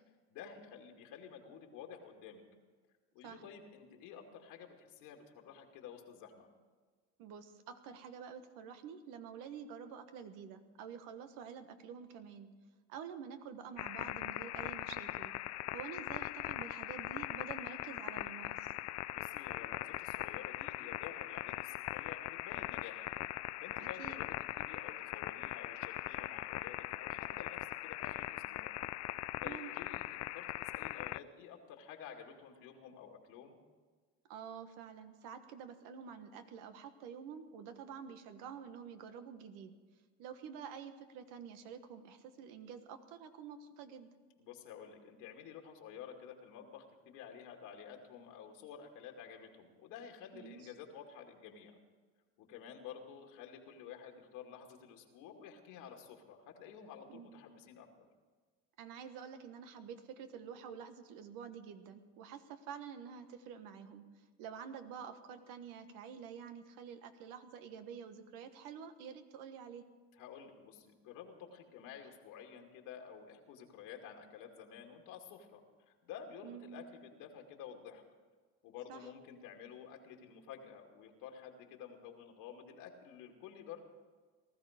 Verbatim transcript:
ده هيخلّي بيخلّي مجهودِك واضح قدّامِك. قولي لي صح. طيب أنتِ إيه أكتر حاجة بتحسّيها بتفرّحِك كده وسط الزحمة؟ بُص، أكتر حاجة بقى بتفرّحني لمّا ولادي يجرّبوا أكلة جديدة أو يخلّصوا علب أكلهم كمان، أو لمّا ناكل بقى مع بعض من غير أي مشاكل. هو أنا إزاي أحتفل بالحاجات دي بدل ما أركّز على اللي ناقص؟ بُصّي، هو اللحظات الصغيّرة دي هي جوهر العادات الصحية وبتبيّن نجاحِك، فأنتِ بقى أكيد. جرّبي تكتبي أو تصوّريها وتشاركيها مع أولادِك أو حتى لنفسِك كده في صورة بسيطة. طيب قولي ممكن. لي، فكّرتِ تسألي الأولاد إيه أكتر حاجة عجبتهم في يومهم أو أكلهم؟ آه فعلًا، ساعات كده باسألهم عن الأكل أو حتى يومهم وده طبعًا بيشجعهم إنهم يجربوا الجديد. لو في بقى أي فكرة تانية أشاركهم إحساس الإنجاز أكتر هاكون مبسوطة جدًا. بُصّي هاقول لِك، أنتِ اعملي لوحة صغيّرة كده في المطبخ تكتبي عليها تعليقاتهم أو صور أكلات عجبتهم، وده هيخلّي ماشي. الإنجازات واضحة للجميع. وكمان برضه خلّي كل واحد يختار لحظة الأسبوع ويحكيها على السفرة، هتلاقيهم على طول إمم. متحمسين أكتر. أنا عايزة أقول لك إن أنا حبيت فكرة اللوحة ولحظة الأسبوع دي جدًا، وحاسة فعلًا إنها هتفرق معاهم. لو عندك بقى أفكار تانية كعيلة يعني تخلي الأكل لحظة إيجابية وذكريات حلوة يا ريت تقول لي عليها. هاقول لِك بُصّي، جرّبوا الطبخ الجماعي أسبوعيًا كده أو احكوا ذكريات عن أكلات زمان وأنتم على السفرة، ده بيربط إمم. الأكل بالدفى كده والضحك. وبرضه صح. ممكن تعملوا أكلة المفاجأة ويختار حد كده مكون غامض الأكل للكل يجرب.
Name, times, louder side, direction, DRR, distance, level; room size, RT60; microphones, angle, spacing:
voice 1, 0.3-2.4 3.1-6.5 19.1-23.1 23.6-28.7 29.1-33.6 44.4-51.7 52.4-58.1 70.1-75.6 75.9-78.0 78.6-83.8, left 8 dB, 75° left, 2 dB, 2.4 m, -51 dB
voice 2, 7.2-12.5 12.9-15.3 15.7-18.6 24.0-24.2 29.4-29.7 34.3-39.7 40.2-44.1 50.3-50.6 57.1-57.4 58.8-64.0 64.4-69.8 76.4-76.8 78.9-79.1, right 7 dB, 75° right, 8 dB, 1.5 m, -48 dB
sound 1, 13.8-31.2, left 16 dB, 50° left, 0.5 m, -41 dB
19.0 x 13.5 x 5.1 m, 1.5 s
supercardioid pair, 90°, 33 cm